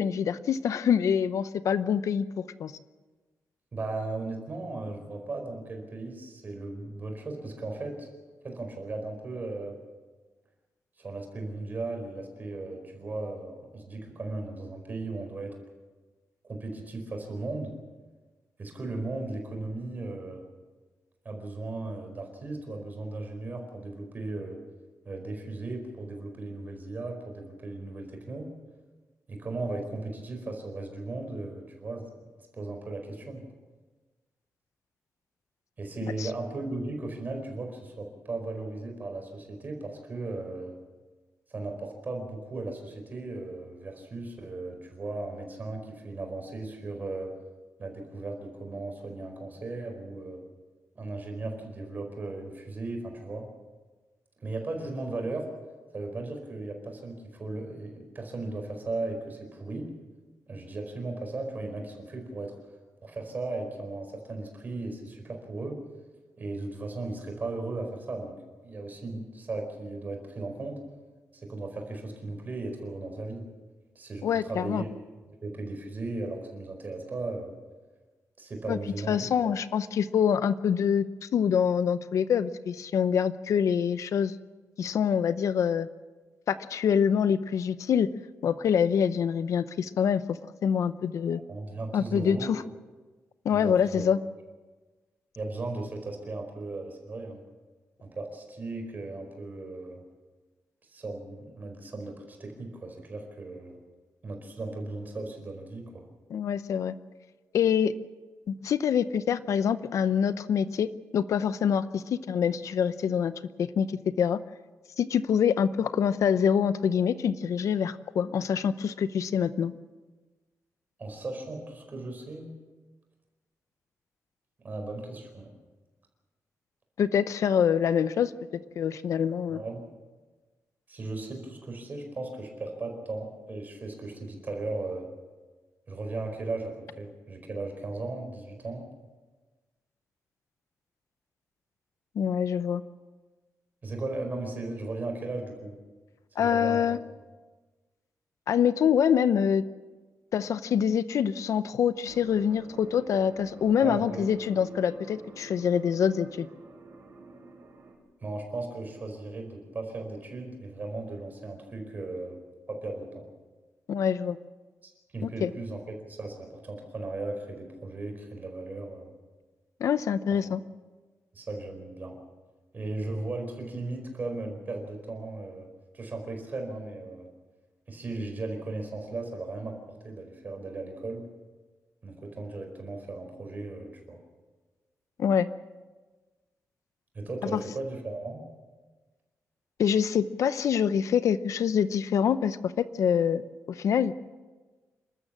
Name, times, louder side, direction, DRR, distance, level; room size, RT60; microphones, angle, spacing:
voice 1, 0.0-2.7 36.0-36.3 74.2-74.8 78.7-78.8 79.1-84.3 84.8-85.9 86.5-88.1 88.4-91.4 91.9-92.6 93.4-94.2 106.3-106.9 107.5-107.9 108.5-110.9 111.1-113.3 113.6-114.4 115.0-119.7 127.0-129.6 142.2-142.8 146.4-147.0 148.5-149.6 150.3-156.5 163.9-164.4 165.2-165.5 169.8-170.6 185.2-185.5 187.5-187.6 189.8-193.4 193.7-194.1, left 8 dB, 70° left, 13 dB, 0.7 m, -25 dB
voice 2, 3.7-8.1 8.4-9.7 11.0-15.5 16.4-17.7 18.6-20.4 21.2-24.6 25.0-28.5 29.3-32.0 32.5-33.4 35.8-40.7 41.5-47.3 47.8-50.4 50.9-53.5 54.4-55.5 55.9-59.8 60.5-62.5 63.0-65.8 66.4-68.4 68.6-70.8 71.4-73.5 73.9-74.9 75.4-77.5 78.4-79.5 91.3-92.5 93.5-94.1 95.3-97.4 98.0-100.0 100.9-103.8 104.2-106.0 121.0-122.5 124.6-125.5 129.5-129.9 130.9-135.1 135.9-138.9 143.8-145.7 146.4-146.9 153.8-154.3 158.2-162.4 162.7-163.3 164.8-165.8 166.1-169.1 171.3-172.2 172.7-175.7 175.9-177.3 177.9-181.2 182.0-184.2 187.1-188.4, right 2 dB, 35° right, 3 dB, 4.9 m, -36 dB
sound 1, 152.1-157.9, right 3 dB, 65° right, 6.4 m, -48 dB
29.0 x 13.0 x 7.5 m, 1.3 s
wide cardioid pair, 170°, 6 cm